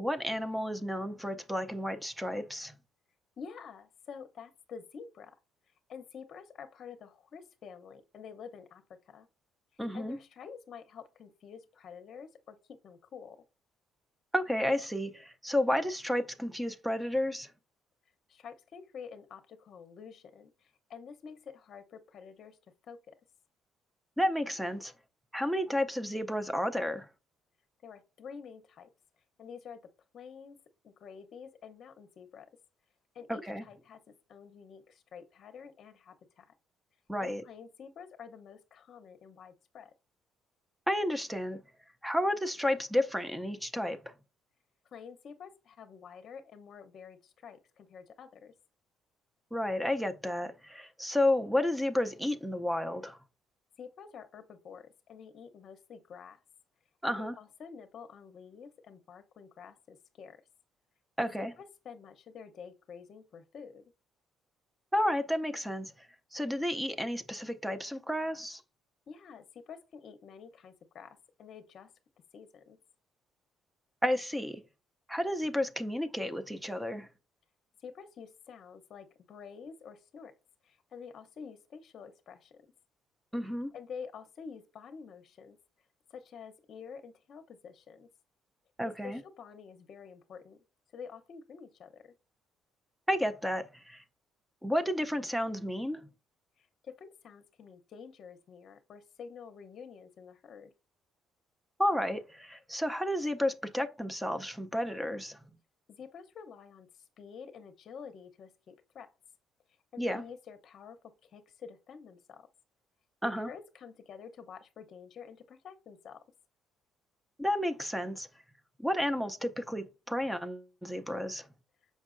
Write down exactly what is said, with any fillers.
What animal is known for its black and white stripes? Yeah, so that's the zebra. And zebras are part of the horse family and they live in Africa. And their Mm-hmm. stripes might help confuse predators or keep them cool. Okay, I see. So why do stripes confuse predators? Stripes can create an optical illusion, and this makes it hard for predators to focus. That makes sense. How many types of zebras are there? There are three main types, and these are the plains, gravies, and mountain zebras. And each Okay, type has its own unique stripe pattern and habitat. And right. plain zebras are the most common and widespread. I understand. How are the stripes different in each type? Plain zebras have wider and more varied stripes compared to others. Right, I get that. So what do zebras eat in the wild? Zebras are herbivores and they eat mostly grass. And they Uh-huh. also nibble on leaves and bark when grass is scarce. And Okay. zebras spend much of their day grazing for food. All right, that makes sense. So do they eat any specific types of grass? Yeah, zebras can eat many kinds of grass and they adjust with the seasons. I see. How do zebras communicate with each other? Zebras use sounds like brays or snorts, and they also use facial expressions. Mm-hmm. And they also use body motions, such as ear and tail positions. And Okay. social bonding is very important, so they often groom each other. I get that. What do different sounds mean? Different sounds can mean danger is near or signal reunions in the herd. All right. So how do zebras protect themselves from predators? Zebras rely on speed and agility to escape threats, and they Yeah. use their powerful kicks to defend themselves. And Uh-huh. herds come together to watch for danger and to protect themselves. That makes sense. What animals typically prey on zebras?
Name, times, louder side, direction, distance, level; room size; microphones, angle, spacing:
voice 1, 0.0-2.7 9.8-10.2 14.3-17.5 24.2-24.9 25.3-27.1 33.3-33.6 37.1-37.4 40.9-41.6 42.0-44.0 49.5-53.2 57.0-57.3 61.2-61.5 64.9-66.1 66.3-68.6 74.0-74.6 75.1-77.1 83.3-83.7 88.8-89.2 93.1-94.0 94.6-96.0 101.8-105.4 110.0-110.2 113.2-113.5 117.4-118.3 118.8-121.5, left 1 dB, 5° right, 0.5 m, -31 dB
voice 2, 3.4-5.4 5.9-9.3 9.9-13.4 18.3-22.6 22.8-23.1 27.8-28.9 29.4-29.8 30.1-30.6 30.8-32.5 33.1-34.0 34.3-36.5 37.2-39.9 44.9-48.5 53.8-56.4 57.1-60.4 61.2-63.9 69.1-71.9 72.3-72.8 77.8-80.3 80.6-82.5 83.7-85.6 86.1-88.1 88.8-90.6 90.9-92.1 96.6-100.7 105.9-109.1 109.9-112.5 113.2-116.2, left 6 dB, 50° left, 0.7 m, -49 dB
7.2 x 5.3 x 2.5 m
cardioid pair, 140°, 0 cm